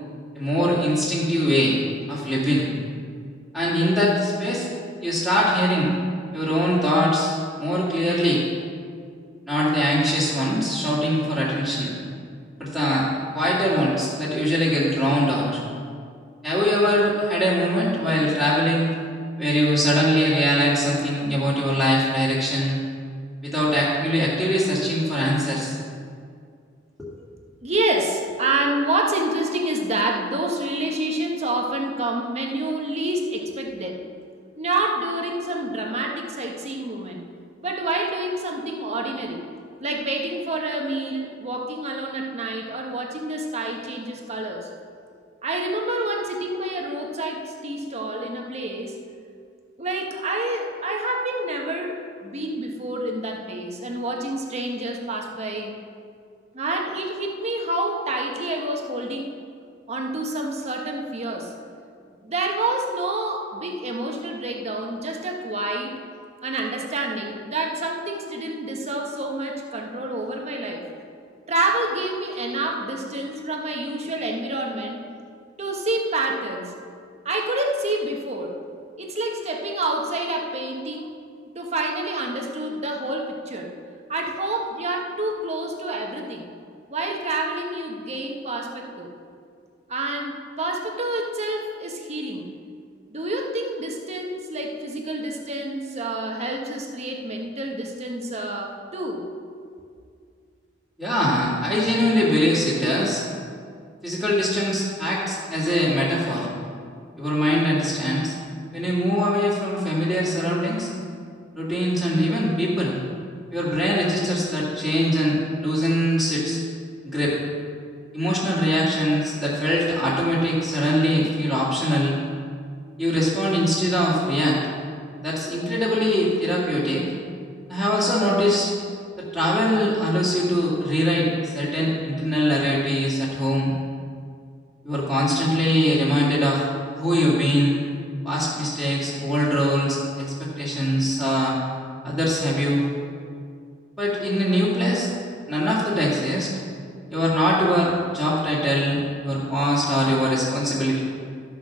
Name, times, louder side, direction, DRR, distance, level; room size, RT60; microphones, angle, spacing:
voice 1, 0.3-1.8 2.1-2.7 3.5-4.7 5.0-5.9 6.3-8.4 9.5-11.9 12.6-13.1 13.3-15.6 16.4-18.9 19.4-22.8 23.4-25.8 27.0-27.1 101.0-103.2 104.0-106.5 107.2-108.4 108.7-110.9 111.6-113.0 113.5-116.6 117.0-117.3 118.1-122.2 123.0-124.6 125.2-127.1 127.7-128.7 129.2-133.7 134.8-136.7 136.9-137.8 138.2-141.6 142.0-142.8 144.0-145.1 145.5-146.5 147.1-151.0, equal, ahead, -10 dB, 2.1 m, -22 dB
voice 2, 27.6-34.1 34.6-37.2 37.6-39.4 39.8-44.7 45.4-48.9 49.8-55.7 56.5-59.3 59.9-61.5 62.2-65.9 66.4-70.8 71.5-75.0 75.6-76.7 77.2-78.6 79.0-81.1 81.5-83.7 84.1-86.4 86.9-89.1 89.9-92.5 93.1-99.2, right 2 dB, 35° right, 1 dB, 1.2 m, -28 dB
13.0 x 6.0 x 6.2 m, 2.2 s
head